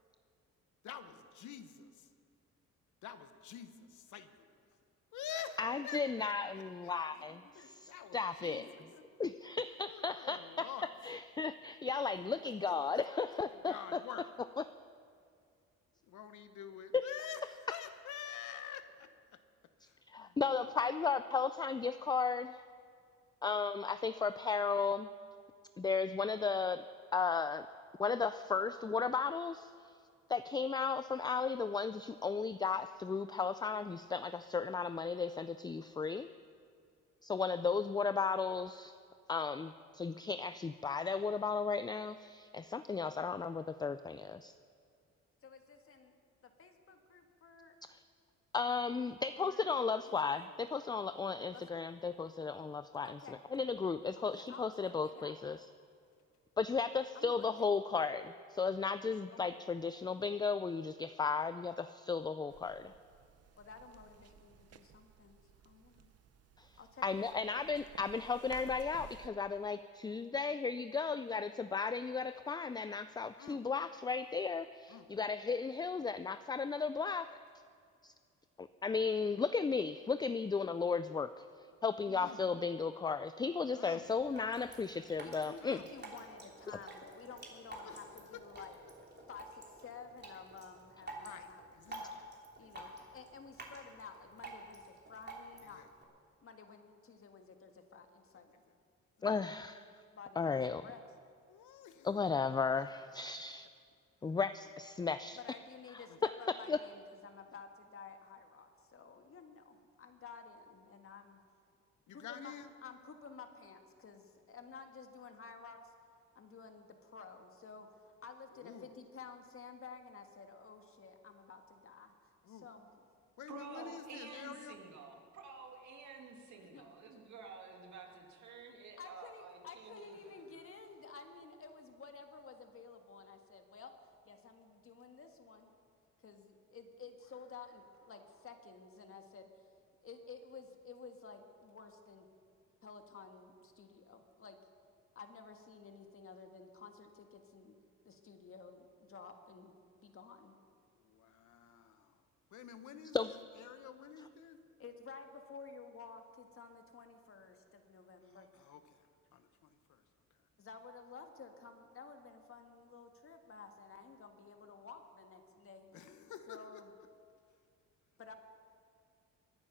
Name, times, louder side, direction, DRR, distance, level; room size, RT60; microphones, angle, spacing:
voice 1, 0.8-1.7 3.0-4.5 5.1-6.9 7.9-8.8 9.9-10.9 12.4-13.0 13.4-14.3 16.1-19.4 19.8-20.4 73.4-73.6 74.9-75.1 82.1-82.4 83.7-84.1 85.6-85.9 87.8-88.6 91.2-92.1 92.6-92.9 95.6-95.9 98.5-98.6 101.5-102.9 106.1-106.2 112.1-112.7 118.5-118.9 122.4-122.7 123.4-124.8 151.0-152.2 152.5-154.6 158.5-159.0 159.3-160.0 165.9-166.8, left 9 dB, 75° left, 10 dB, 1.0 m, -48 dB
voice 2, 5.6-7.4 8.1-8.7 9.2-10.7 11.0-14.0 20.1-22.6 23.4-25.1 25.8-26.8 27.1-27.7 28.0-29.7 30.3-36.3 37.2-38.9 39.3-44.5 48.5-53.2 53.5-55.6 56.6-62.9 66.6-66.7 67.0-77.3 78.0-78.1 78.6-81.4 81.8-85.8 99.2-99.8 100.4-100.8 102.0-103.7 104.2-105.4 106.7-106.8 153.1-153.3, left 5 dB, 15° left, 12 dB, 0.3 m, -35 dB
voice 3, 7.2-7.7 8.6-9.0 45.4-46.1 46.4-47.8 49.0-49.7 50.0-50.5 51.5-51.7 53.0-53.4 54.1-55.3 57.1-57.7 59.3-59.6 63.6-66.1 66.8-67.3 82.1-82.6 85.2-88.7 89.3-91.6 91.9-92.1 92.6-95.9 96.4-98.5 99.2-99.5 100.1-101.0 105.3-111.4 112.1-112.6 112.8-115.9 116.3-122.1 122.5-122.9 123.8-123.9 126.6-126.9 128.7-134.0 134.2-135.7 136.2-139.5 140.0-142.3 142.8-144.6 145.1-147.8 148.0-150.6 154.8-158.7 160.6-165.9 166.5-166.9 168.2-168.3, left 5 dB, 45° left, 6 dB, 1.6 m, -53 dB
sound 1, 62.5-69.3, right 8 dB, 55° right, 0.9 m, -57 dB
Drip, 84.0-96.0, right 1 dB, 35° right, 3.0 m, -51 dB
voice 4, 123.5-130.5, right 5 dB, 70° right, 2 dB, 2.5 m, -51 dB
23.0 x 9.7 x 5.7 m, 2.3 s
cardioid pair, 90°, 30 cm